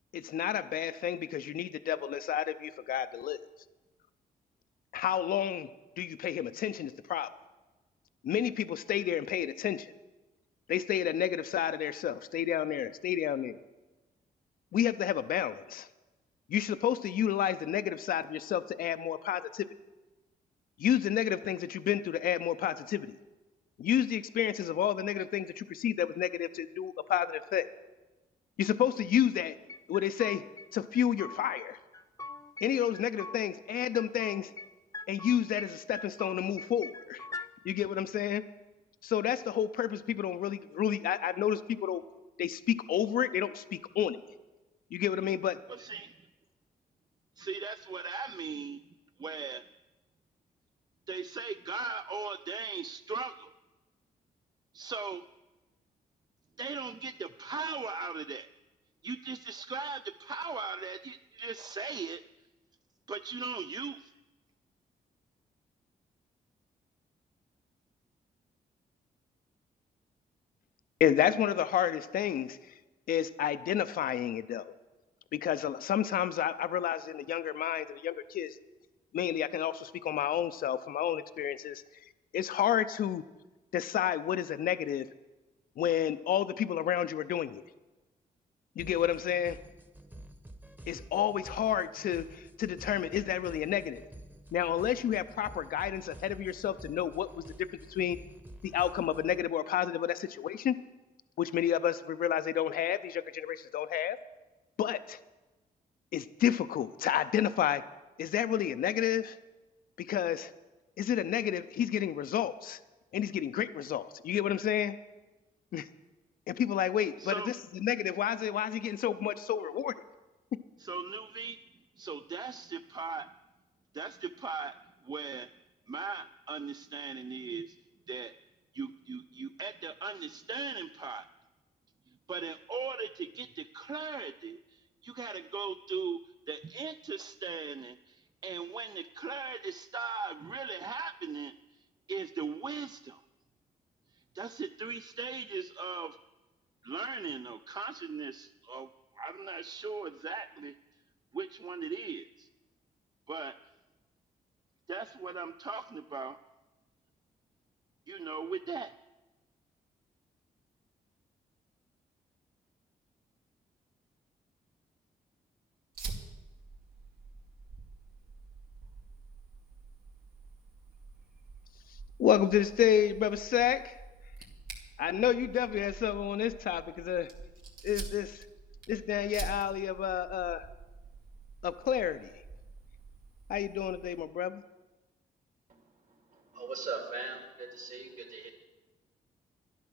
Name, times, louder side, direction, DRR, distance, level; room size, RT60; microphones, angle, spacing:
voice 1, 0.1-3.5 4.9-5.7 6.0-7.3 8.2-9.9 10.7-13.5 14.7-15.9 16.5-19.7 20.8-23.2 23.8-27.7 28.6-29.5 29.9-30.4 30.7-31.8 32.6-34.5 35.1-37.2 37.6-38.4 39.0-42.0 42.4-44.2 44.9-45.6 71.0-72.6 73.1-74.7 75.3-78.6 79.1-81.8 82.3-83.2 83.7-85.1 85.8-87.6 88.8-89.6 90.9-94.1 94.5-97.4 97.9-98.2 98.6-100.8 101.4-104.2 104.8-105.2 106.1-107.8 108.2-109.4 110.0-110.5 111.0-112.8 113.1-115.0 115.7-115.9 116.5-119.9 172.2-174.0 175.0-177.3 177.8-178.5 178.9-180.7 181.6-182.3 183.5-184.6, left 10 dB, 70° left, 13 dB, 0.5 m, -30 dB
sound 1, 29.7-30.7 30.9-31.7 31.9-33.4 33.7-34.7 34.9-35.7 35.9-37.5, left 3 dB, 20° left, 0.7 m, -43 dB
voice 2, 45.7-46.1 47.4-48.8 49.2-49.6 51.1-53.5 54.7-55.2 56.6-58.5 59.0-62.2 63.1-64.1 117.2-117.5 120.8-121.6 122.0-123.3 123.9-124.8 125.0-125.5 125.9-127.8 128.1-128.3 128.7-131.3 132.3-136.2 136.5-141.5 142.1-143.2 144.1-146.2 146.8-148.9 149.2-150.7 151.3-152.5 153.3-153.5 154.9-156.4 158.1-158.9, right 4 dB, 25° right, 10 dB, 0.3 m, -39 dB
sound 2, 88.8-99.4, right 1 dB, 10° right, 1.0 m, -50 dB
Fire, 165.9-184.2, right 4 dB, 80° right, 2.3 m, -47 dB
voice 3, 186.3-188.5, right 4 dB, 55° right, 2 dB, 2.7 m, -40 dB
12.0 x 11.5 x 6.2 m, 1.1 s
cardioid pair, 90°, 15 cm